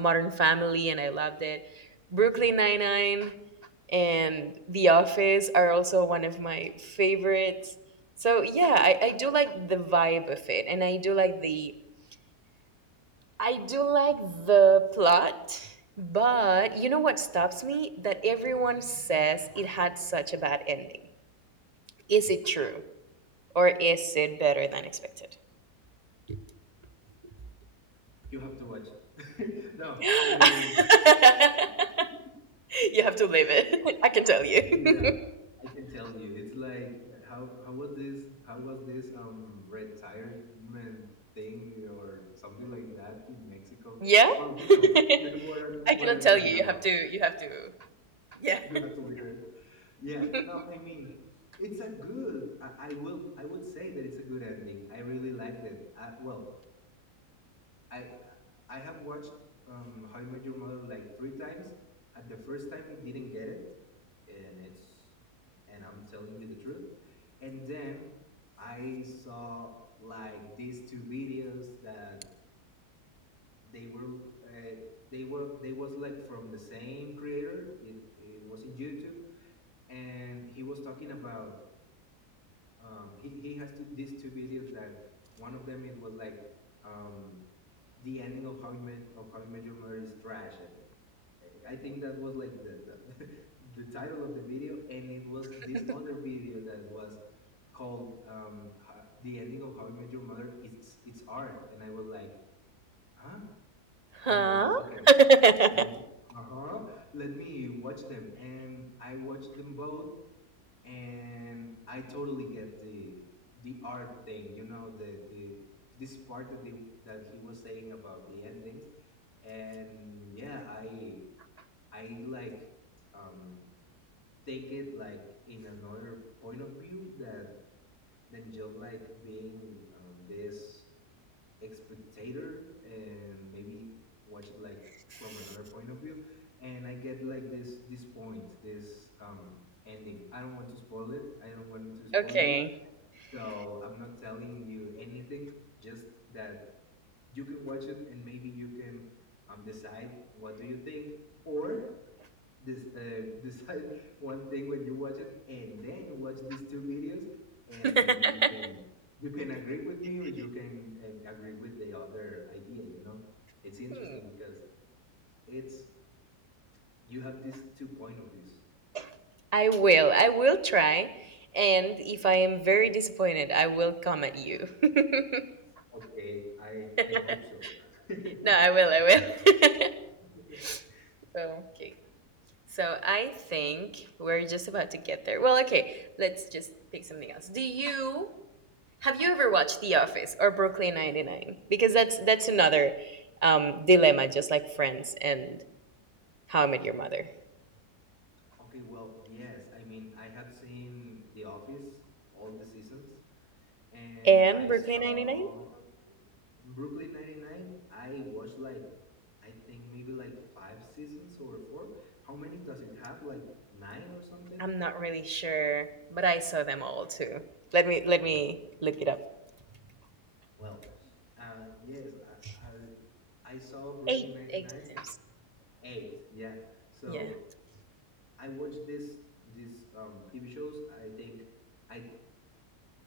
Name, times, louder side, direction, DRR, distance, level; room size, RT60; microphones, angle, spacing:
voice 1, 0.0-1.9 2.1-3.3 3.9-7.6 8.2-11.7 13.4-20.9 22.1-22.8 23.5-24.9 25.2-25.3 30.0-32.1 32.7-35.1 44.0-44.4 44.7-45.2 45.9-47.7 48.4-48.7 50.3-50.4 95.7-95.8 104.2-105.9 142.1-142.7 157.8-158.5 164.0-164.1 168.9-169.1 169.5-175.4 177.0-177.2 177.6-177.7 178.5-179.9 180.6-180.8 181.3-181.9 182.8-186.7 186.9-188.3 189.0-195.6 196.5-197.3 204.2-205.5 214.6-217.4 217.7-218.6 218.8-219.2 224.1-224.2 224.5-225.1 227.1-227.3, right 4 dB, 25° right, 13 dB, 1.1 m, -25 dB
voice 2, 28.3-30.8 32.0-32.1 32.8-32.9 33.4-34.0 34.7-35.1 35.6-41.1 41.4-44.0 44.4-44.9 45.2-46.8 48.6-51.1 51.6-56.4 57.9-58.4 58.7-59.3 59.7-61.7 62.1-63.6 64.3-65.1 65.7-68.1 68.6-69.7 70.0-72.2 73.6-74.8 75.1-79.5 79.9-81.6 82.8-85.0 85.4-86.4 86.8-87.4 88.0-90.8 91.4-97.2 97.7-102.3 103.2-103.4 104.2-105.1 105.8-105.9 106.3-110.1 110.8-113.2 113.5-115.6 115.9-119.1 119.4-121.2 121.9-122.7 123.1-123.6 124.5-127.5 128.3-130.8 131.6-133.9 134.3-134.8 135.2-142.9 143.3-145.5 145.8-146.6 147.3-149.0 149.5-151.1 151.5-151.9 152.6-157.3 157.7-158.8 159.2-163.2 163.6-164.6 165.5-165.9 167.0-168.6 175.9-178.9 180.3-180.6 180.9-181.1 198.6-202.0 202.3-203.2 203.9-206.1 206.6-208.9 209.4-213.4 213.7-214.8 220.6-222.9 223.4-225.0 225.8-226.6 226.9-227.4 228.4-231.5 231.9-232.0, left 1 dB, 55° left, 1 dB, 5.6 m, -42 dB
25.0 x 18.0 x 7.2 m, 0.86 s
omnidirectional pair, 1.7 m